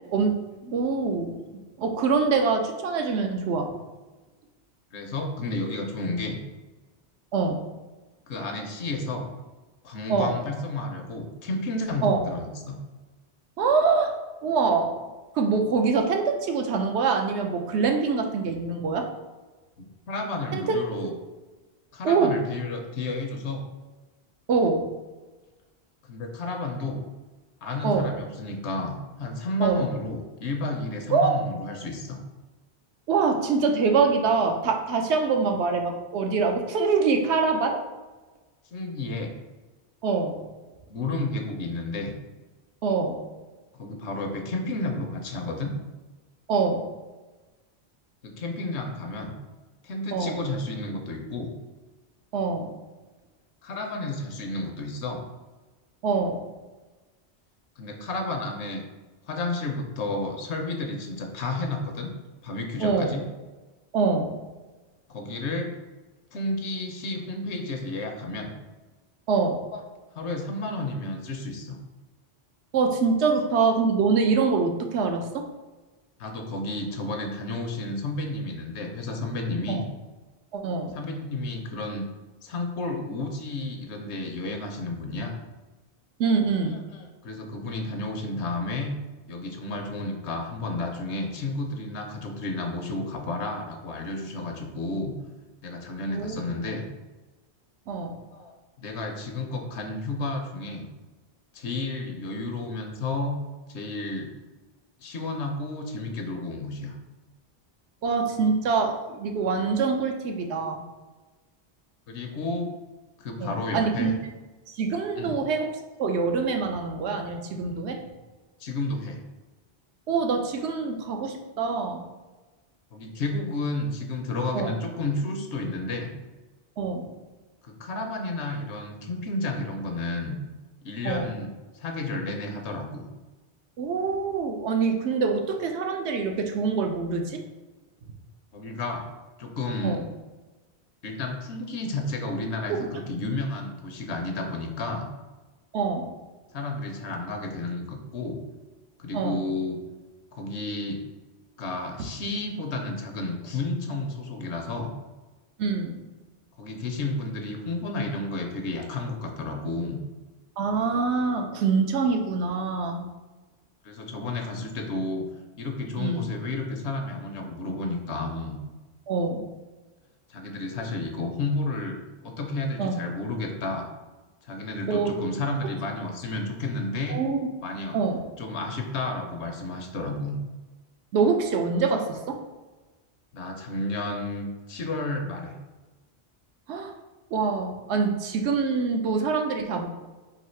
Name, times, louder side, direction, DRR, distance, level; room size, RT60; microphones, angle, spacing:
voice 1, 0.7-1.4 1.8-3.7 7.3-7.6 10.1-10.4 12.0-12.2 13.6-14.1 14.4-14.9 15.3-19.1 20.5-20.8 22.0-22.4 24.5-24.9 27.8-28.1 29.6-29.8 31.1-31.4 33.1-37.8 40.0-40.4 42.8-43.2 46.5-46.9 50.1-50.4 52.3-52.8 56.0-56.4 62.8-63.1 63.9-64.3 69.3-69.6 72.7-75.4 79.7-79.9 80.5-81.0 86.2-86.8 96.1-96.3 97.9-98.1 108.0-110.8 113.4-114.1 114.8-115.7 116.0-118.0 120.1-122.0 124.5-124.7 126.8-127.1 131.0-131.3 133.8-137.4 139.8-140.0 142.7-142.9 145.7-146.1 149.1-149.4 155.6-156.0 160.6-163.1 166.0-166.2 169.1-169.4 172.8-173.0 174.9-175.1 177.1-177.4 177.9-178.3 181.1-182.4 186.7-186.9 187.3-189.9, right 4 dB, 85° right, 4 dB, 0.9 m, -24 dB
voice 2, 4.9-6.4 8.3-9.3 9.8-12.8 19.8-21.1 21.9-23.7 26.0-27.0 27.6-32.2 38.7-39.3 40.9-42.1 43.7-45.7 48.2-49.4 49.8-51.5 53.6-55.2 57.8-58.8 59.2-62.1 62.4-63.2 65.1-65.7 66.3-68.5 69.7-69.8 70.1-71.8 76.2-79.8 80.9-82.0 82.4-85.3 86.9-89.0 89.3-95.1 95.6-96.8 98.3-100.9 101.5-103.4 103.7-104.3 105.0-107.0 112.1-112.7 113.2-114.2 115.2-115.4 118.6-119.2 122.9-126.2 127.6-130.4 130.8-133.1 138.5-139.1 139.4-140.0 141.0-145.1 146.5-148.4 149.0-149.8 150.3-151.0 151.6-154.9 156.6-160.0 163.8-165.3 165.6-168.6 170.3-172.0 172.2-173.9 174.4-177.2 177.6-178.0 178.4-180.3 183.3-185.5, left 2 dB, 80° left, 4 dB, 1.0 m, -31 dB
3.9 x 2.7 x 4.3 m, 1.2 s
omnidirectional pair, 1.1 m